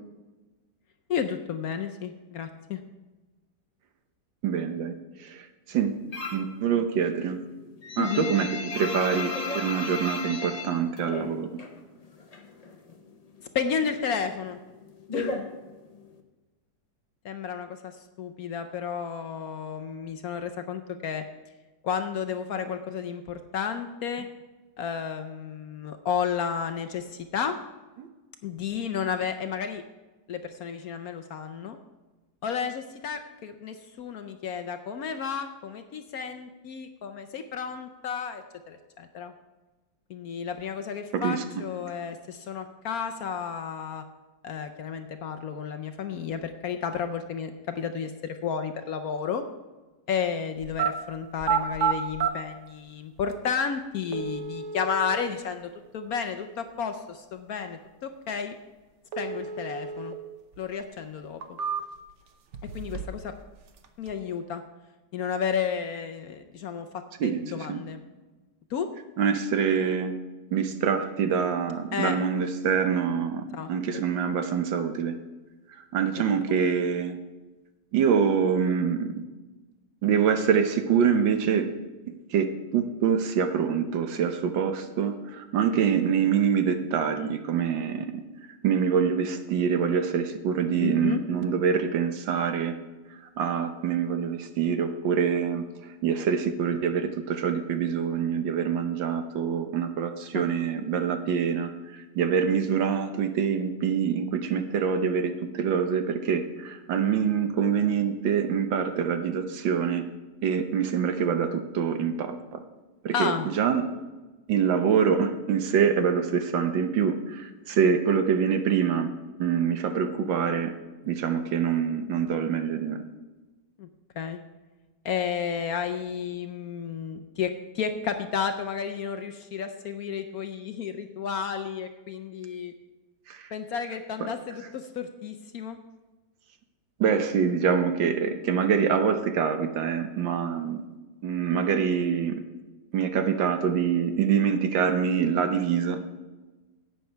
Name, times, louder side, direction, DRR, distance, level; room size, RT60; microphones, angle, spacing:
voice 1, 1.1-2.8 8.0-8.3 13.5-14.6 15.1-15.4 17.2-21.2 21.8-24.3 24.8-27.6 28.4-29.8 30.3-31.8 32.4-39.3 40.1-44.0 44.4-49.4 50.1-58.6 59.2-60.2 60.6-61.6 62.7-63.3 64.0-64.6 65.1-68.0 68.7-68.9 71.9-72.2 73.5-74.0 90.8-91.2 100.3-100.4 113.1-113.5 123.8-123.9 124.2-124.4 125.0-132.7 133.5-135.8, left 7 dB, 65° left, 8 dB, 1.0 m, -32 dB
voice 2, 4.4-5.9 6.3-7.4 8.0-11.6 28.0-28.1 41.1-41.6 67.2-67.8 69.2-70.2 70.5-75.2 75.9-77.2 77.9-79.2 80.0-81.7 82.3-88.1 88.6-92.8 93.4-95.7 96.0-110.0 110.4-112.6 113.0-113.9 114.5-119.1 119.4-120.7 121.0-123.0 133.3-133.5 137.0-140.8 141.2-142.4 142.9-146.0, right 7 dB, 80° right, 7 dB, 1.7 m, -25 dB
sound 1, 6.1-6.6 6.9-11.8 12.0-13.1 13.4-16.2, left 3 dB, 45° left, 0.5 m, -35 dB
sound 2, 50.6-50.9 51.4-52.3 53.3-53.4 54.1-55.1 59.1-60.1 60.5-60.6 61.2-62.1 62.5-63.3 63.5-64.1, right 7 dB, 50° right, 0.9 m, -30 dB
11.0 x 8.6 x 4.5 m, 1.2 s
omnidirectional pair, 2.0 m